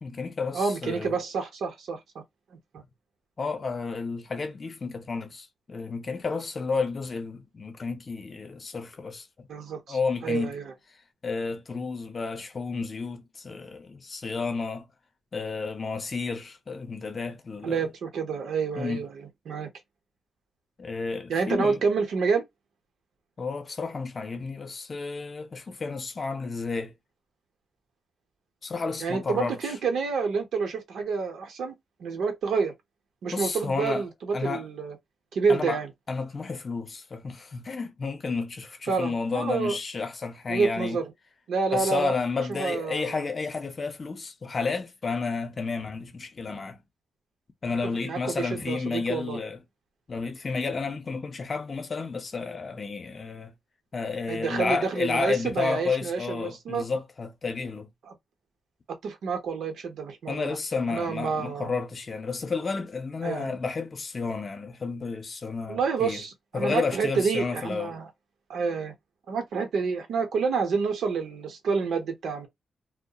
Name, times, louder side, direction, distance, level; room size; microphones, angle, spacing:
voice 1, 0.0-1.2 2.8-2.9 3.4-9.5 9.9-10.5 11.2-14.9 15.3-17.8 18.7-19.1 20.8-21.8 23.4-26.9 28.6-29.7 33.3-34.0 34.3-34.7 35.5-35.8 36.1-41.0 41.7-46.8 47.6-49.6 50.1-53.5 53.9-57.9 60.3-66.2 66.5-67.9, left 4 dB, 45° left, 0.6 m, -31 dB
voice 2, 0.5-2.2 2.5-2.8 9.5-10.7 17.6-19.7 21.3-22.4 29.0-31.7 32.0-32.7 33.2-35.0 35.3-35.9 38.9-39.8 40.5-41.1 41.5-42.1 42.5-43.2 48.0-49.4 54.3-56.8 58.1-58.2 59.0-60.6 60.9-61.7 63.2-63.5 65.7-68.1 68.5-68.9 69.3-72.5, right 5 dB, 80° right, 0.8 m, -28 dB
2.7 x 2.0 x 2.3 m
cardioid pair, 70°, 0 cm